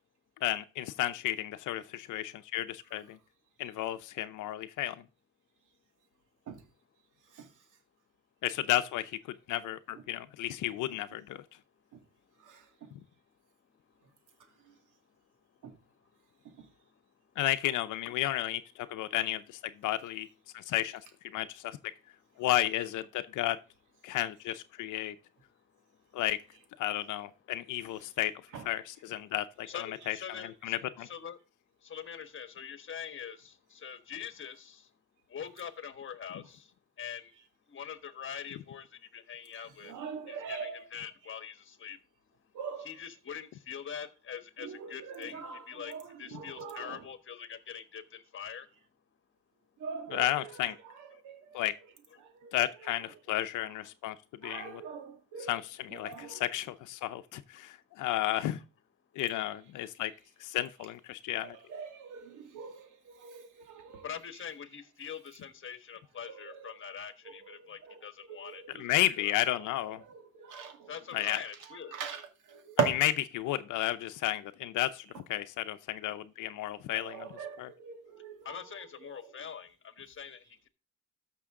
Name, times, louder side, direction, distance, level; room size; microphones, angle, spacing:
voice 1, 0.4-3.2 3.6-5.0 8.4-9.2 9.5-11.4 12.9-13.0 17.4-20.3 20.5-21.0 21.3-21.8 22.4-23.6 24.0-25.1 26.1-26.4 26.8-28.3 28.7-31.1 50.1-50.7 51.5-51.7 52.5-54.2 54.4-54.8 55.5-58.6 59.2-60.1 60.4-61.6 68.8-70.0 71.1-71.4 73.0-77.3 77.6-77.7, left 14 dB, 85° left, 0.7 m, -32 dB
voice 2, 12.4-12.9 14.6-14.7 15.6-15.7 16.4-16.7 28.5-28.7 39.8-40.8 42.5-42.9 44.6-47.1 49.8-51.6 52.2-53.0 54.4-55.6 55.9-56.4 61.4-64.1 66.2-66.7 67.2-68.9 70.0-73.0 76.9-79.3, right 6 dB, 85° right, 2.1 m, -41 dB
voice 3, 14.3-14.8 15.8-15.9 16.3-17.2 25.5-26.2 28.0-28.2 29.6-31.4 31.8-34.9 35.3-37.3 37.7-39.9 40.3-42.0 42.8-45.9 46.2-48.7 64.0-69.4 70.9-71.9 78.4-80.7, left 8 dB, 40° left, 1.3 m, -44 dB
13.5 x 6.2 x 3.7 m
cardioid pair, 90°, 30 cm